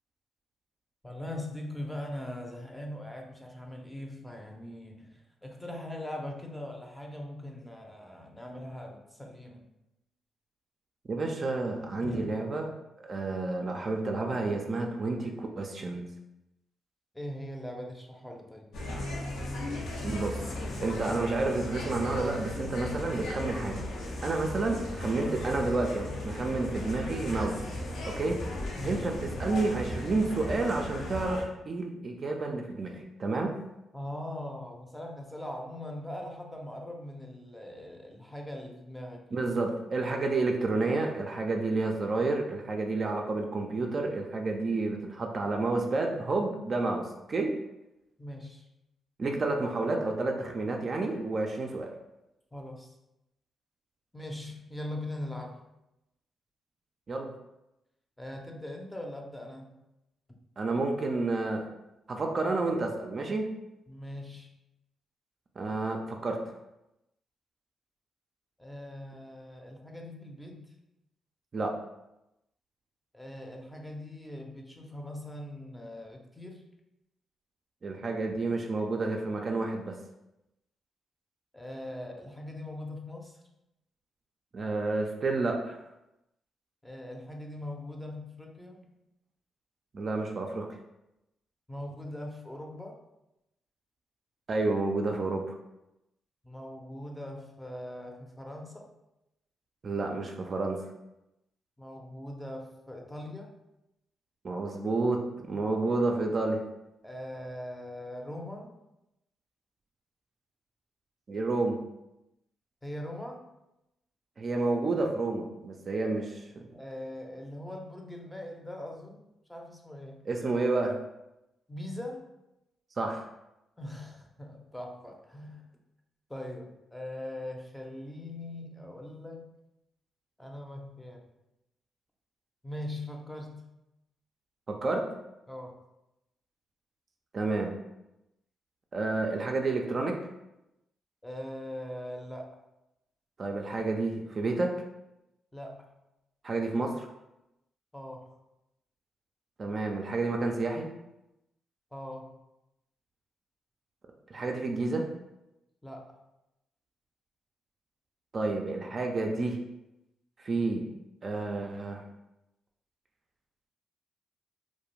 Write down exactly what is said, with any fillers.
والله يا صديقي بقى انا زهقان وقاعد مش عارف اعمل ايه فيعني اقترح عليا لعبة كده ولا حاجة ممكن آه، نعملها تسلينا. يا باشا عندي لعبة. آه لو حابب تلعبها هي اسمها عشرين questions. ايه هي اللعبة دي اشرحها لي طيب. بص، انت انا مش عارف انت بتسمع عنها ولا لا، بس انت مثلا بتخمن حاجة. انا مثلا خمنت، انا دلوقتي مخمن في دماغي ماوس. اوكي، انت بتسألني عشرين سؤال عشان تعرف ايه الإجابة اللي في دماغي. تمام؟ اه بسألك أسئلة عموما بقى لحد ما أقرب من ال- الحاجة اللي في دماغك. بالظبط، الحاجة دي إلكترونية، الحاجة دي ليها زراير، الحاجة دي ليها علاقة بالكمبيوتر، الحاجة دي بتتحط على ماوس باد، هوب ده ماوس. اوكي، ماشي. ليك ثلاث محاولات او ثلاث تخمينات يعني، و20 سؤال. خلاص ماشي يلا بينا نلعب. يلا. آه تبدأ أنت ولا أبدأ أنا؟ انا ممكن آه، هفكر انا وانت اسال، ماشي؟ ماشي. آه فكرت. آه الحاجة دي في البيت؟ لا. آه الحاجة دي بتشوفها مثلا آه كتير؟ الحاجه دي مش موجوده غير في مكان واحد بس. آه الحاجة دي موجودة في مصر؟ آه ستيل لا. آه الحاجة دي موجودة في أفريقيا؟ لا مش في افريقيا. موجودة في أوروبا؟ ايوه موجوده في اوروبا. موجودة في في فرنسا؟ لا مش في فرنسا. موجودة في إيطاليا؟ مظبوط، موجوده في ايطاليا. آه روما؟ دي روما. هي روما؟ هي موجوده في روما بس هي مش. آه اللي هو البرج المائل ده أظن مش عارف اسمه إيه. اسمه ايه بقى؟ بيزا؟ صح. تحفة. طيب آه خليني أقول لك. أنا مكان. ماشي فكرت. فكرت. اه. تمام. آه الحاجه دي الكترونيك. آه، لا. طيب الحاجه دي في بيتك؟ لا. الحاجه دي في مصر؟ اه. تمام، الحاجة دي مكان سياحي؟ اه. الحاجة دي في الجيزة؟ لا. طيب الحاجة دي في آه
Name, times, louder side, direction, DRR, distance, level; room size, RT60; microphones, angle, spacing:
voice 1, 1.0-9.7 12.0-12.3 17.1-18.7 28.8-29.1 33.9-39.4 48.2-48.6 52.5-53.0 54.1-55.6 58.2-59.7 63.9-64.5 68.6-70.8 73.1-76.6 81.5-83.4 86.8-88.9 91.7-93.0 96.4-98.9 101.8-103.5 107.0-108.7 112.8-113.5 116.7-120.2 121.7-122.2 123.8-125.6 126.3-129.5 130.4-131.3 132.6-133.6 135.5-135.8 141.2-142.5 145.5-145.9 147.9-148.4 151.9-152.3 155.8-156.0, left 1 dB, 10° left, 1 dB, 0.5 m, -41 dB
voice 2, 11.1-12.7 13.0-16.1 20.0-20.4 20.8-23.8 24.2-27.6 28.1-28.4 28.9-33.6 39.3-47.5 49.2-51.9 57.1-57.3 60.6-61.7 62.1-63.5 65.6-66.4 71.5-71.7 77.8-80.0 84.5-85.8 89.9-90.7 94.5-95.5 99.8-100.8 104.4-106.6 111.3-111.8 114.4-116.5 120.3-121.0 123.0-123.3 134.7-135.1 137.3-137.7 138.9-140.2 143.4-144.8 146.4-147.1 149.6-150.9 154.3-155.1 158.3-159.6 160.4-160.9 161.2-162.0, right 3 dB, 50° right, 2 dB, 0.3 m, -30 dB
sound 1, 18.7-31.4, left 1 dB, 75° left, 0.5 m, -36 dB
2.3 x 2.1 x 2.9 m, 0.90 s
supercardioid pair, 55°, 0 cm